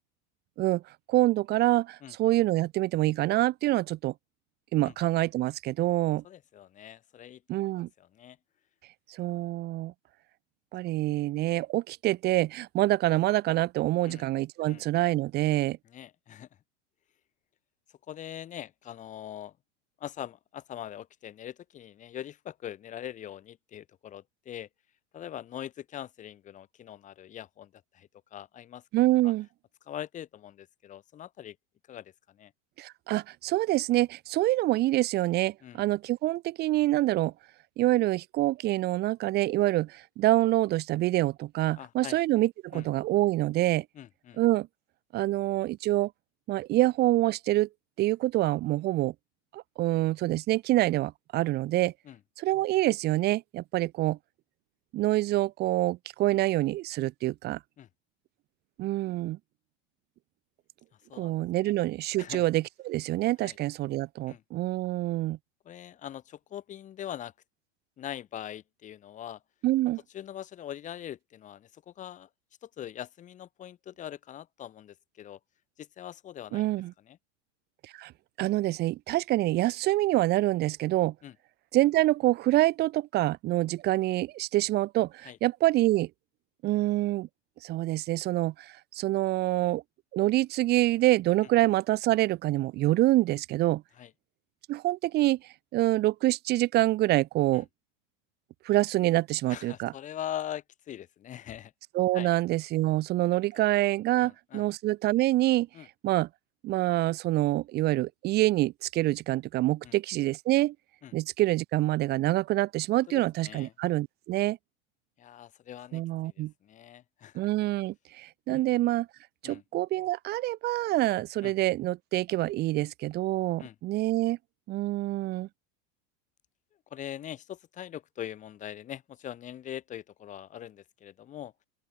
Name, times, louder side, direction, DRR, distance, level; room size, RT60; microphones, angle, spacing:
voice 1, 1.1-4.1 4.7-6.2 7.5-7.9 9.1-9.9 10.7-15.8 28.9-29.5 32.8-37.3 37.8-43.8 44.4-44.7 45.1-46.1 46.5-47.7 48.0-49.1 49.5-51.9 52.4-54.2 54.9-57.6 58.8-59.4 61.2-65.4 69.6-70.0 76.5-76.9 77.8-78.1 78.4-81.1 81.7-86.1 86.6-87.3 87.6-89.8 90.1-93.8 94.7-95.4 95.7-97.7 98.6-99.9 101.9-105.7 106.0-106.3 106.6-110.7 111.1-114.6 115.9-116.5 117.3-119.1 119.4-124.4 124.7-125.5, right 16 dB, 30° right, 2.4 m, -26 dB
voice 2, 6.2-8.4 14.0-14.3 14.7-14.8 15.9-16.5 18.1-19.5 20.0-24.7 25.1-28.8 29.2-29.3 29.9-31.6 31.9-32.5 35.6-35.8 41.8-42.2 42.7-42.9 44.0-44.4 52.1-52.2 57.8-57.9 61.1-61.3 61.6-61.7 62.2-62.4 63.4-63.6 64.3-64.4 65.7-67.3 68.0-69.4 70.1-72.3 72.6-75.4 75.8-76.7 77.1-77.2 81.2-81.4 85.2-85.4 94.0-94.1 97.5-97.6 99.5-101.7 102.1-102.3 104.2-104.7 105.7-105.9 109.8-110.0 111.0-111.1 113.1-113.7 115.2-117.5 118.6-118.7 119.4-119.6 121.4-121.5 123.6-123.8 126.9-131.5, left 11 dB, 20° left, 5.3 m, -42 dB
open air
supercardioid pair, 175°, 35 cm